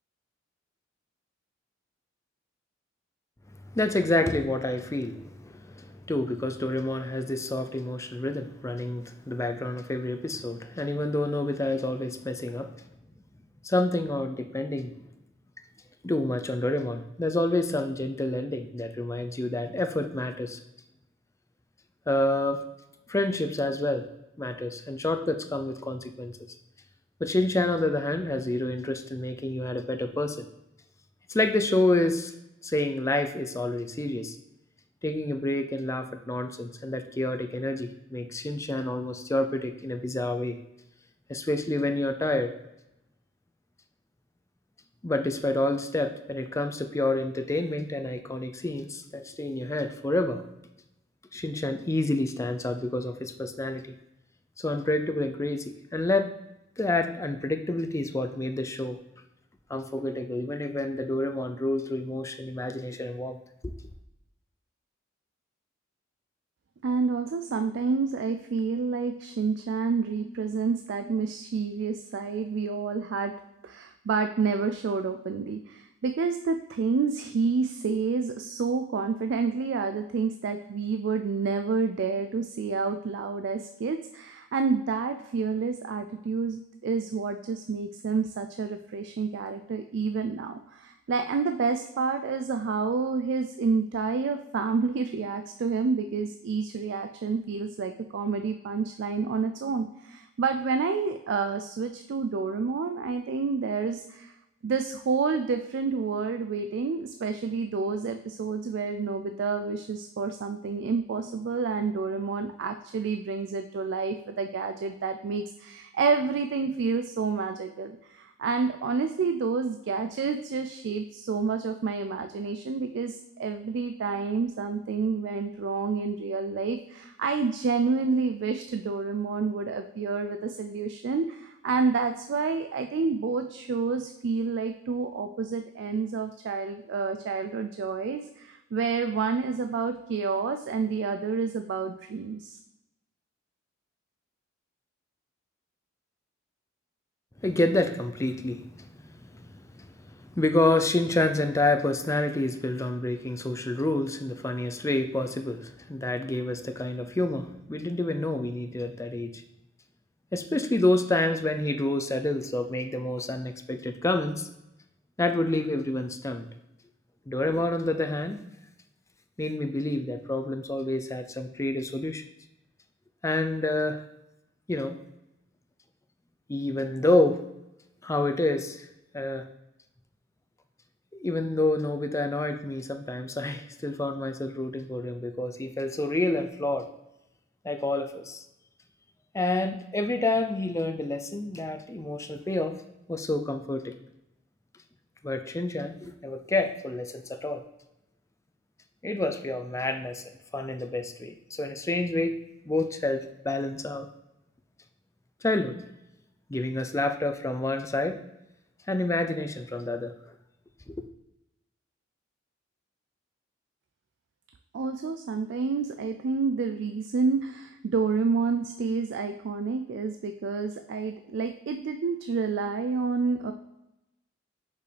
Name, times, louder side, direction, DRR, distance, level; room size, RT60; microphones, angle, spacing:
voice 1, 3.7-12.8 13.6-14.9 16.0-20.6 22.1-22.6 23.1-24.1 24.4-26.4 27.2-30.5 31.3-32.3 32.6-34.4 35.0-40.6 41.3-42.5 45.0-50.4 51.3-53.8 54.6-56.3 56.8-59.0 59.7-63.4 147.4-149.9 150.2-159.4 160.3-164.5 165.2-166.5 167.3-168.4 169.4-172.2 173.2-174.0 174.7-175.0 176.5-177.5 178.0-178.9 179.1-179.5 181.1-186.9 187.6-188.5 189.3-192.8 193.1-193.9 195.2-197.6 199.0-200.2 200.5-204.1 205.4-205.8 206.5-208.2 208.9-210.1 211.0-211.1, left 2 dB, 15° left, 7 dB, 0.5 m, -28 dB
voice 2, 66.8-73.3 73.6-104.3 104.6-142.6 214.7-223.5, right 5 dB, 65° right, 7 dB, 0.4 m, -29 dB
6.2 x 5.3 x 3.3 m, 0.89 s
head